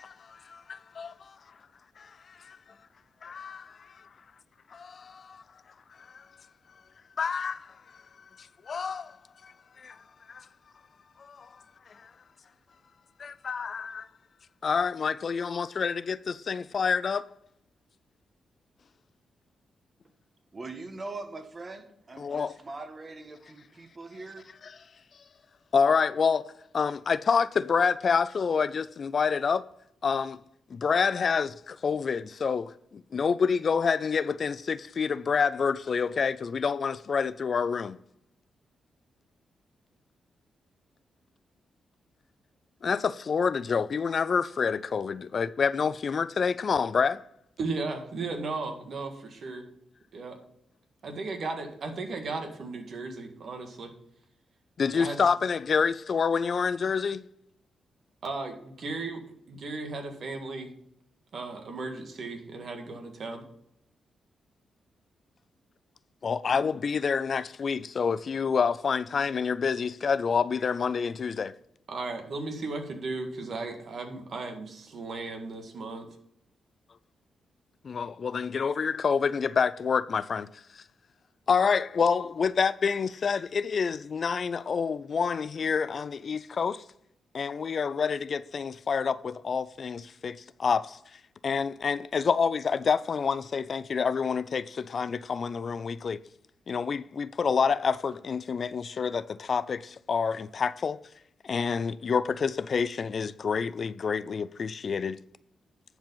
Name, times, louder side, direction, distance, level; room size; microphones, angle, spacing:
voice 1, 3.3-3.6 7.2-7.5 8.7-9.0 13.2-14.0 14.6-17.2 22.2-22.5 25.7-26.4 26.7-29.6 30.0-30.4 30.8-31.5 31.8-32.6 33.1-37.9 42.8-47.2 54.8-57.2 66.2-71.5 77.9-80.5 81.5-86.8 87.3-90.3 90.6-90.8 91.4-94.6 94.9-96.2 96.7-99.2 99.5-99.8 100.1-100.9 101.5-105.2, left 6 dB, 55° left, 0.4 m, -27 dB
voice 2, 20.5-24.5, right 3 dB, 35° right, 1.5 m, -42 dB
voice 3, 47.6-49.6 50.1-50.4 51.0-53.9 55.0-55.2 58.2-59.2 59.5-60.7 61.3-63.4 71.9-76.1, right 3 dB, 65° right, 1.8 m, -35 dB
10.5 x 4.7 x 5.7 m
cardioid pair, 65°, 0 cm